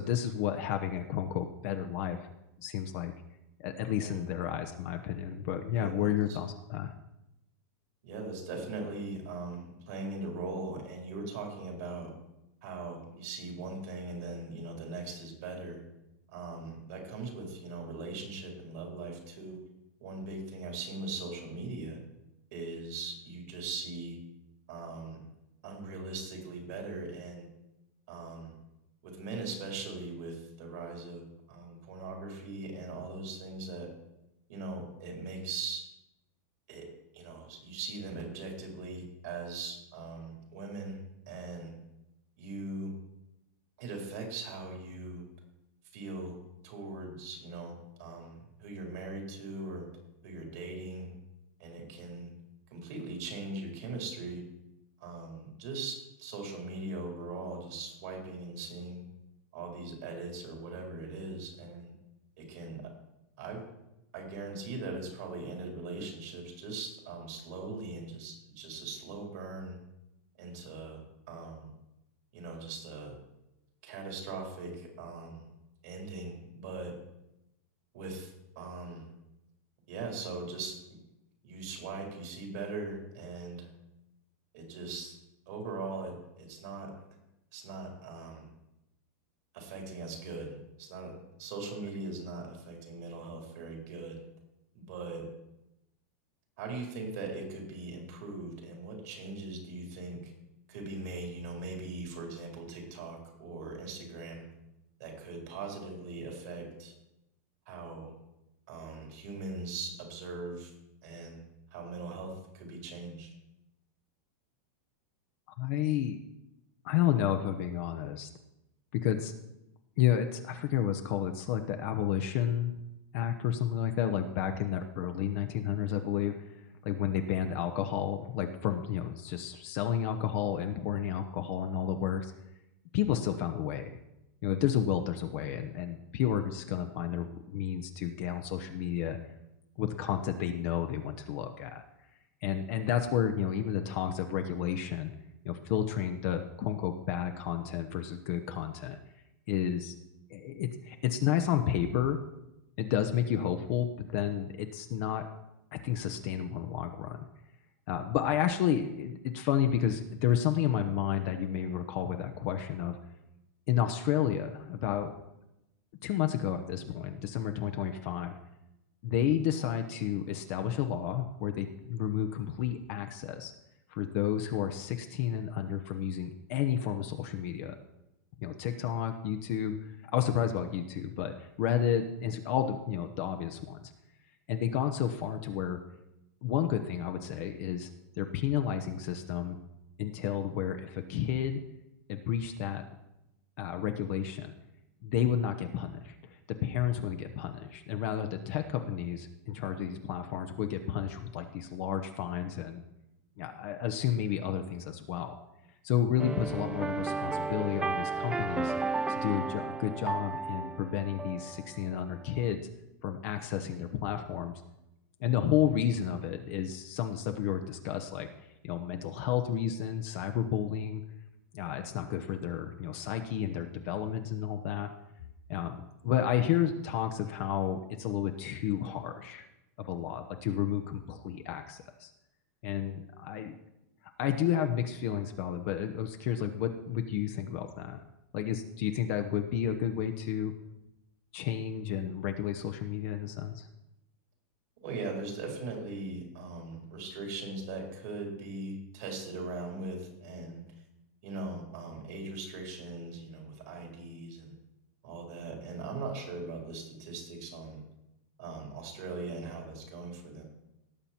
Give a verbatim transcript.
This is what having a quote-unquote better life seems like, at, at least in their eyes, in my opinion. But yeah, what are your thoughts on that? Yeah, that's definitely um, playing into role. And you were talking about how you see one thing and then, you know, the next is better. Um, that comes with, you know, relationship and love life too. One big thing I've seen with social media is you just see um, unrealistically better. And um, with men, especially with the rise of um, pornography and all those things that, you know, it makes it you know you see them objectively as um, women, and you it affects how you feel towards you know um, who you're married to or who you're dating, and it can completely change your chemistry. Um, just social media overall, just swiping and seeing all these edits or whatever it is, and it can I I guarantee that it's probably ended relationships just um, slowly, and just just a slow burn into um, you know just a catastrophic um, ending. But with um, yeah, so just you swipe, you see better, and it just overall it, it's not it's not um, affecting us good. It's not social media is not affecting mental health very good. But how do you think that it could be improved, and what changes do you think could be made? You know, maybe for example TikTok or Instagram that could positively affect how um, humans observe and how mental health could be changed. I I don't know if I'm being honest, because you know it's I forget what it's called. It's like the Abolition Act or something like that. Like back in the early nineteen hundreds, I believe. Like when they banned alcohol, like from you know it's just selling alcohol, importing alcohol, and all the works. People still found a way. You know, if there's a will, there's a way, and, and people are just gonna find their means to get on social media with content they know they want to look at. And and that's where you know even the talks of regulation, you know, filtering the quote unquote bad content versus good content is it's it's nice on paper. It does make you hopeful, but then it's not, I think, sustainable in the long run. Uh, but I actually, it, it's funny because there was something in my mind that you may recall with that question of in Australia about two months ago at this point, December twenty twenty-five, they decide to establish a law where they remove complete access for those who are sixteen and under from using any form of social media. You know, TikTok, YouTube. I was surprised about YouTube, but Reddit, Instagram, all the you know the obvious ones. And they've gone so far to where one good thing I would say is their penalizing system entailed where if a kid had breached that uh, regulation, they would not get punished. The parents wouldn't get punished, and rather the tech companies in charge of these platforms would get punished with like these large fines and yeah, I assume maybe other things as well. So it really puts a lot more responsibility on these companies to do a jo good job in preventing these sixteen and under kids from accessing their platforms. And the whole reason of it is some of the stuff we already discussed, like you know mental health reasons, cyberbullying. Uh, it's not good for their you know psyche and their development and all that. Um, but I hear talks of how it's a little bit too harsh of a law, like to remove complete access. And I, I do have mixed feelings about it, but I was curious, like, what would you think about that? Like, is do you think that would be a good way to change and regulate social media in a sense? Well, yeah, there's definitely um, restrictions that could be tested around with, and you know, um, age restrictions, you know, with I Ds and all that. And I'm not sure about the statistics on um, Australia and how that's going for them.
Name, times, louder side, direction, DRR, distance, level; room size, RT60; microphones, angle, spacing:
voice 1, 0.0-2.3 2.6-3.1 3.6-6.9 115.6-116.2 116.8-118.3 118.9-119.3 120.0-122.7 123.1-126.5 126.8-132.3 132.9-134.0 134.4-139.2 139.8-141.8 142.4-145.1 145.4-149.0 149.5-149.9 150.3-152.2 152.8-155.3 155.7-157.3 157.9-163.0 163.7-165.1 166.0-168.4 169.0-173.5 173.9-177.7 178.4-183.9 184.5-185.8 186.4-187.9 188.2-189.6 190.0-191.6 192.1-192.8 193.6-194.5 195.0-202.8 203.4-205.4 205.8-208.7 209.1-212.7 213.0-214.6 215.2-218.3 218.6-221.0 221.5-224.9 225.5-229.4 229.8-232.1 232.6-233.5 234.2-238.0 238.3-240.5 241.3-243.7, left 10 dB, 60° left, 6 dB, 0.9 m, -31 dB
voice 2, 3.8-4.2 5.7-6.4 8.0-12.1 12.6-15.8 16.3-19.6 20.0-22.0 22.5-24.2 24.7-25.2 25.6-27.5 28.1-28.6 29.0-33.9 34.5-35.8 36.7-41.8 42.4-42.9 43.8-45.2 45.9-46.4 46.6-49.9 50.2-51.1 51.6-52.3 52.7-54.4 55.0-59.0 59.5-61.9 62.4-62.8 63.4-63.6 64.1-69.8 70.4-71.7 72.3-73.2 73.8-75.5 75.8-77.0 77.9-79.1 79.9-81.0 81.4-83.7 84.5-85.2 85.5-86.9 87.5-88.5 89.5-94.3 94.7-95.3 96.6-100.3 100.7-104.5 105.0-106.9 107.7-108.1 108.7-110.7 111.0-111.4 111.7-113.3 244.8-250.6 251.2-254.5 255.0-257.8 258.4-260.4, right 3 dB, 65° right, 1 dB, 4.1 m, -40 dB
sound 1, 206.2-212.5, right 4 dB, 10° right, 0.3 m, -34 dB
17.5 x 7.0 x 4.4 m, 0.88 s
hypercardioid pair, 120°, 9 cm